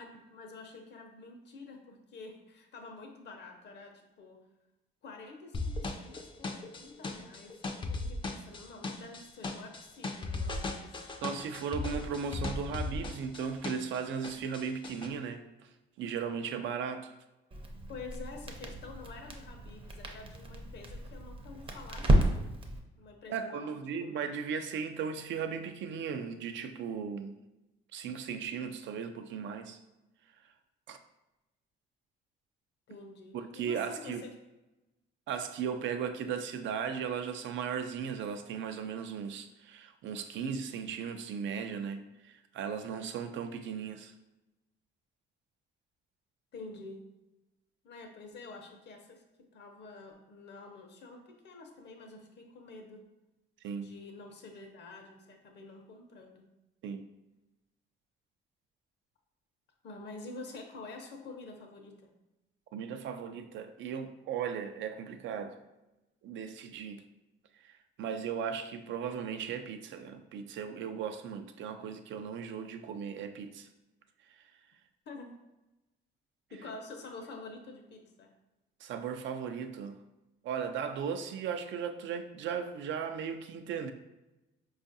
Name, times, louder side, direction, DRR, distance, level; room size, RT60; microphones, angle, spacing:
voice 1, 0.0-4.4 5.0-7.6 7.9-11.1 17.9-22.5 23.0-24.2 32.9-34.3 46.5-47.0 47.8-49.2 49.5-53.0 53.8-56.5 59.8-62.1 75.1-75.4 76.5-78.3, left 3 dB, 60° left, 3 dB, 0.7 m, -48 dB
sound 1, 5.5-14.0 14.2-15.1, left 3 dB, 25° left, 0.4 m, -37 dB
voice 2, 11.2-15.7 16.0-17.1 23.3-27.3 27.9-29.8 30.9-31.0 33.3-34.2 35.3-44.1 53.6-53.9 56.8-57.0 62.7-65.6 66.2-67.0 67.6-73.7 78.8-80.0 80.4-83.9, right 7 dB, 70° right, 8 dB, 0.4 m, -37 dB
Crackle, 17.5-22.8, right 1 dB, 25° right, 0.6 m, -32 dB
4.5 x 2.4 x 2.6 m, 1.0 s
cardioid pair, 90°, 20 cm